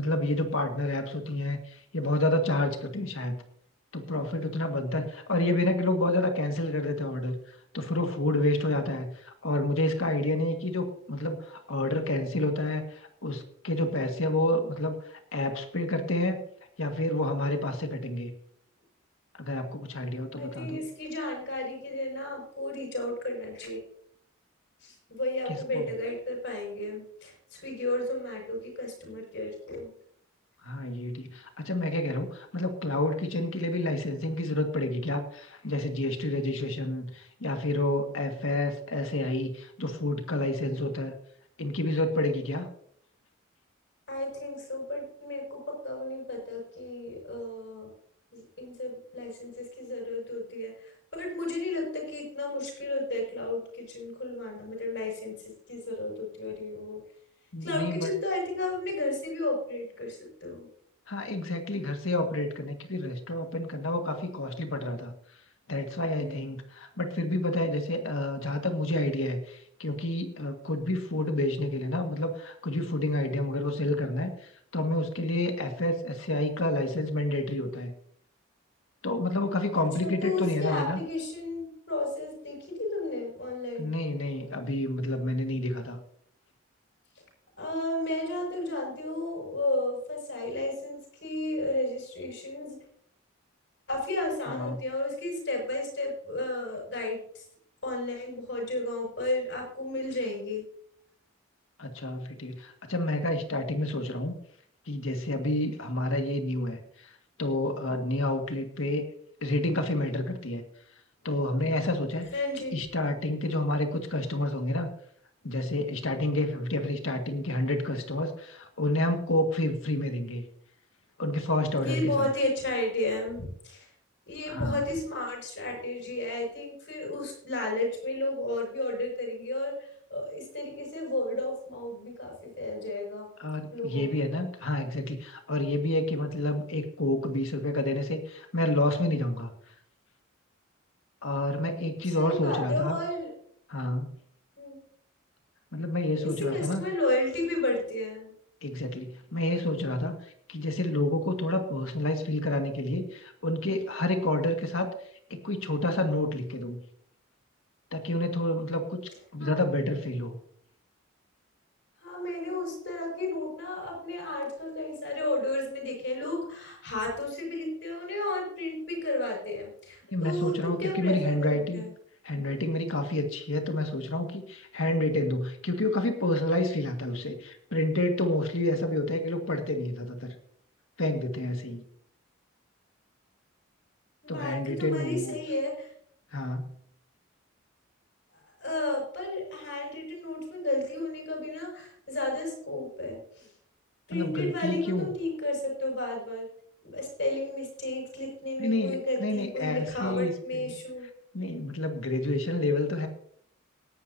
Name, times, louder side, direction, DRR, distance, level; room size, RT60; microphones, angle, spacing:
voice 1, 0.0-3.4 3.9-7.4 7.7-16.4 16.8-18.3 19.4-20.8 25.7-25.9 30.6-41.2 41.6-42.7 57.5-58.1 61.1-65.1 65.7-77.9 79.0-81.0 83.8-86.0 94.5-94.8 101.8-104.3 104.9-107.1 107.4-109.0 109.4-110.6 111.2-112.3 112.6-114.9 115.4-120.4 121.2-122.3 124.5-124.8 133.4-139.5 141.2-143.0 143.7-144.1 145.7-146.8 148.6-150.2 150.5-154.9 155.3-156.8 157.9-159.0 159.3-160.4 170.1-171.8 172.2-180.3 181.0-181.8 184.3-185.4 186.3-186.7 194.1-195.1 198.6-200.3 200.6-200.8 201.3-203.1, left 1 dB, 90° left, 5 dB, 1.8 m, -29 dB
voice 2, 20.3-23.8 24.8-29.9 44.1-47.9 48.3-55.4 55.7-57.0 57.6-60.7 66.1-66.5 79.7-83.9 87.6-92.8 93.9-97.4 97.8-100.6 112.3-112.8 121.7-123.9 124.3-129.8 130.1-133.3 133.7-134.2 142.0-143.3 144.6-144.8 146.2-148.3 159.4-159.6 162.0-171.9 184.2-185.9 188.3-193.5 194.1-196.5 196.8-201.1, left 2 dB, 65° left, 0 dB, 6.5 m, -33 dB
18.0 x 11.5 x 2.7 m, 0.64 s
head